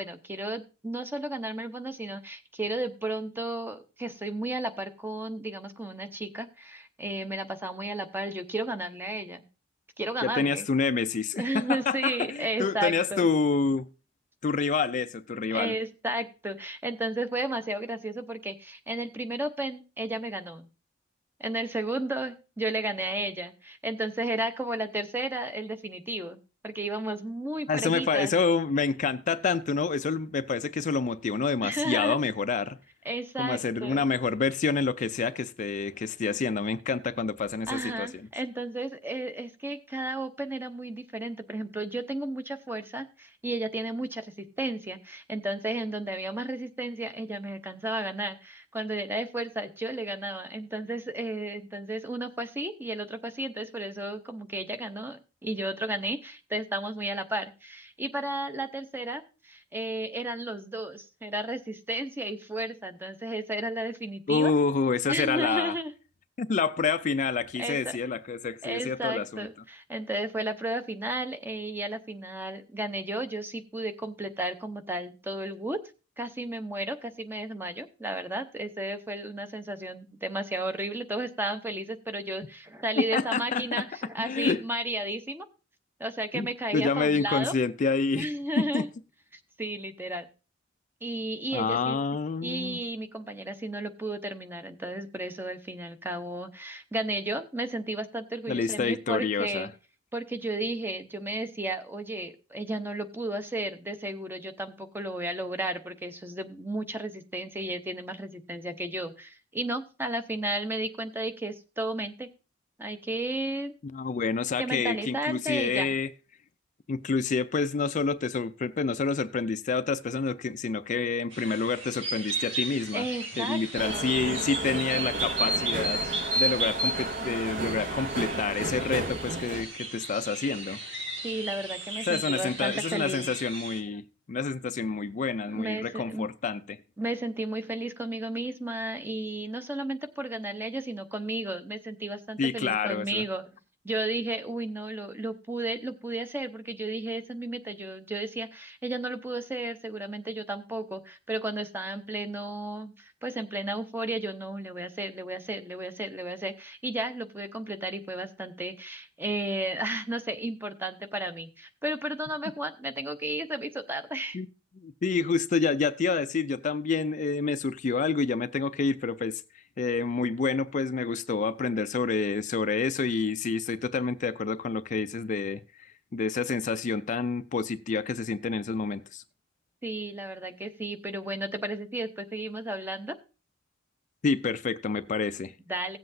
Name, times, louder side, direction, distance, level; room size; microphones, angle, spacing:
voice 1, 0.0-9.4 10.0-10.7 11.4-13.3 15.5-20.7 21.4-28.3 31.6-32.2 33.0-34.0 37.7-64.5 65.1-65.9 67.6-68.0 68.6-75.8 76.2-85.4 86.0-87.5 88.2-88.9 89.3-90.3 91.0-92.0 92.4-99.7 100.1-112.3 112.8-113.7 114.6-115.9 122.9-124.1 131.2-133.3 135.5-136.3 137.0-143.4 143.8-164.4 179.8-183.2 185.7-186.0, right 1 dB, 10° right, 0.7 m, -33 dB
voice 2, 10.2-13.9 14.4-15.7 27.7-32.8 33.4-38.1 64.3-65.7 66.4-69.5 83.1-83.8 84.2-84.6 86.3-86.5 86.7-88.3 88.6-88.8 91.5-92.8 98.5-99.7 113.9-116.1 116.9-123.1 123.4-126.0 126.4-130.8 132.1-134.0 134.3-136.8 142.4-143.2 164.3-164.5 164.8-169.4 169.8-175.6 176.1-179.2 184.2-185.5, left 4 dB, 40° left, 0.4 m, -28 dB
sound 1, 121.3-133.8, right 2 dB, 85° right, 2.0 m, -34 dB
sound 2, 123.8-129.6, right 2 dB, 45° right, 0.7 m, -33 dB
16.5 x 7.7 x 2.6 m
head